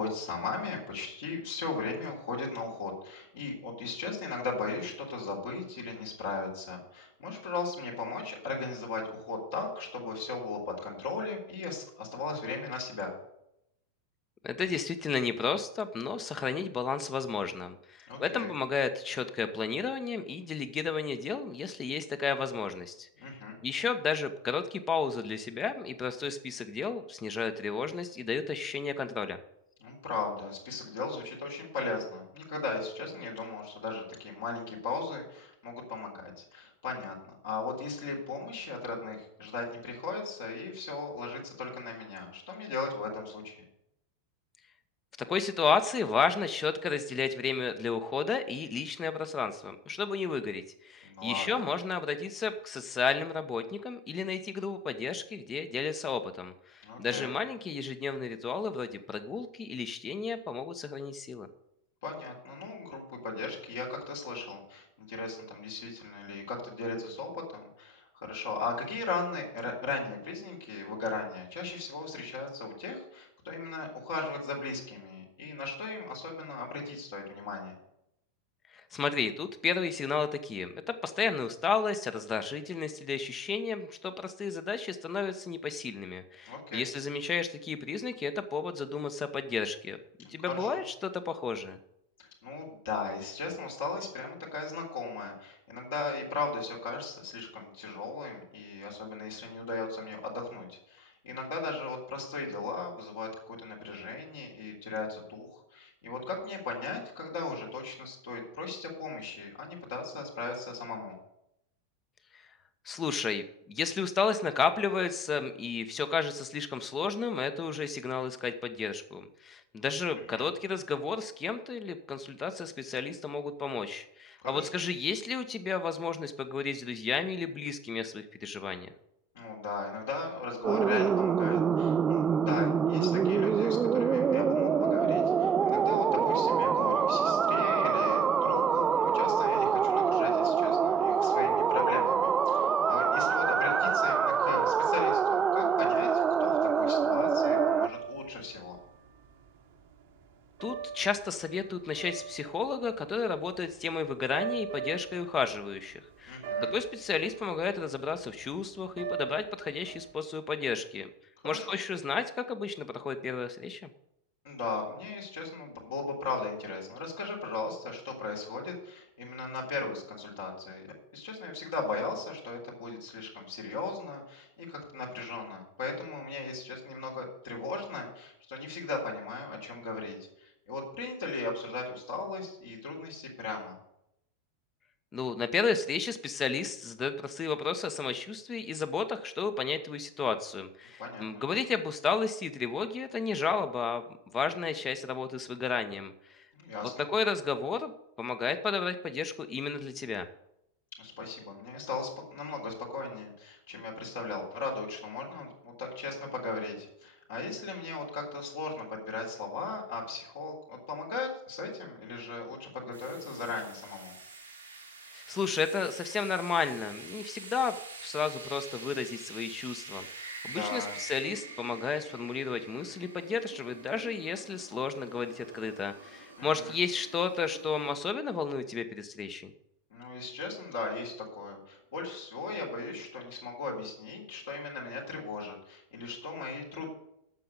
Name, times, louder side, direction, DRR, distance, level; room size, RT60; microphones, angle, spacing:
voice 1, 0.0-13.1 18.1-18.5 23.2-23.6 29.8-43.6 51.0-51.6 56.8-57.3 62.0-77.8 86.4-86.9 90.2-90.8 92.2-111.1 120.3-120.5 124.4-124.7 129.3-148.8 156.3-156.7 161.5-161.8 164.4-170.8 171.1-183.8 191.0-191.4 196.5-197.1 201.0-214.2 220.4-221.0 226.4-226.7 229.9-236.9, left 4 dB, 65° left, -3 dB, 3.6 m, -37 dB
voice 2, 14.4-23.1 23.6-29.4 45.3-61.5 78.9-90.0 90.3-91.8 112.8-128.9 150.6-156.4 156.7-161.1 161.4-163.9 185.1-194.0 194.3-196.1 197.0-197.9 198.2-200.3 215.1-217.8 218.0-229.5, left 5 dB, 25° left, 9 dB, 1.1 m, -32 dB
sound 1, 130.6-147.9, right 7 dB, 25° right, 0.4 m, -26 dB
sound 2, 146.2-160.1, right 6 dB, 60° right, 1.4 m, -40 dB
sound 3, 212.9-228.0, right 3 dB, 85° right, 2.1 m, -46 dB
9.3 x 6.9 x 8.0 m, 0.79 s
figure-of-eight pair, 90°, 0 cm